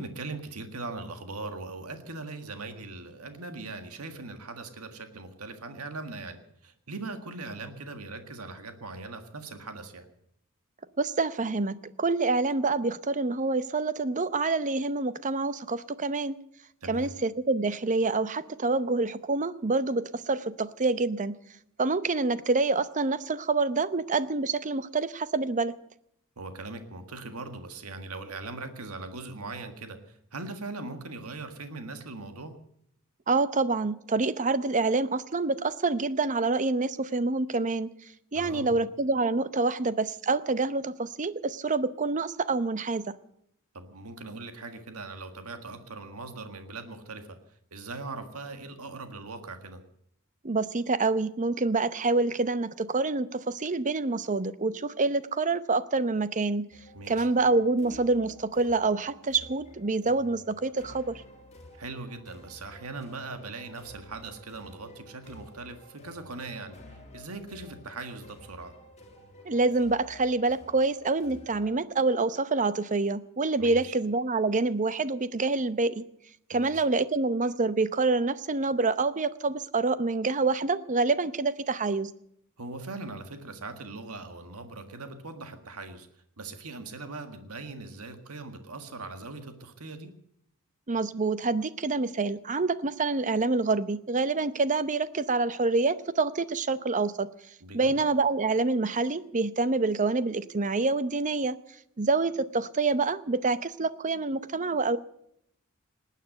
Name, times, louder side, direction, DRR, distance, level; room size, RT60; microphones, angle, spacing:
voice 1, 0.0-10.1 16.8-17.1 26.4-32.6 38.3-38.8 43.7-47.4 47.7-49.8 56.9-57.3 61.8-68.7 73.6-74.0 76.5-76.9 82.6-86.1 86.4-90.1 97.6-97.9, right 3 dB, 90° right, 7 dB, 1.7 m, -40 dB
voice 2, 11.0-16.4 16.9-21.4 21.8-25.8 33.3-37.9 38.3-43.0 50.4-56.7 57.1-61.2 69.4-76.0 76.5-82.1 90.9-97.3 97.7-101.6 102.0-105.0, right 3 dB, 35° right, 14 dB, 0.8 m, -27 dB
sound 1, 56.7-71.8, left 1 dB, 30° left, 2.6 m, -52 dB
19.5 x 9.3 x 7.7 m, 0.74 s
head